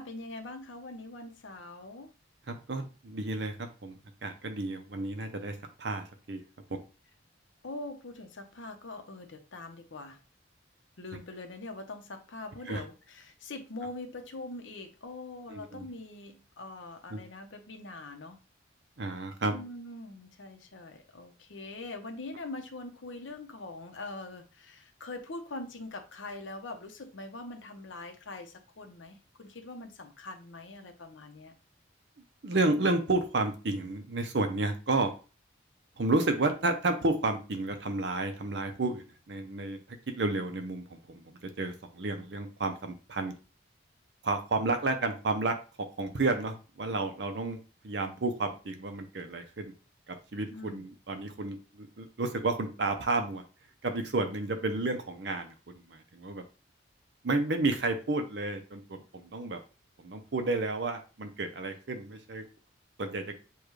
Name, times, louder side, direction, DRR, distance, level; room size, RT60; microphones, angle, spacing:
voice 1, 0.0-2.1 7.6-10.2 11.0-18.4 19.5-31.5 50.5-50.9, left 2 dB, 85° left, 5 dB, 0.9 m, -43 dB
voice 2, 2.5-6.4 6.7-6.8 12.7-12.8 15.5-15.9 17.1-17.2 19.0-19.5 32.4-35.1 36.0-39.8 40.2-43.3 44.2-45.6 46.0-47.6 47.8-49.7 50.1-53.4 53.8-56.4 57.2-59.6 60.0-62.4 63.0-63.4, right 2 dB, 65° right, 6 dB, 0.7 m, -31 dB
7.0 x 2.4 x 3.1 m, 0.34 s
head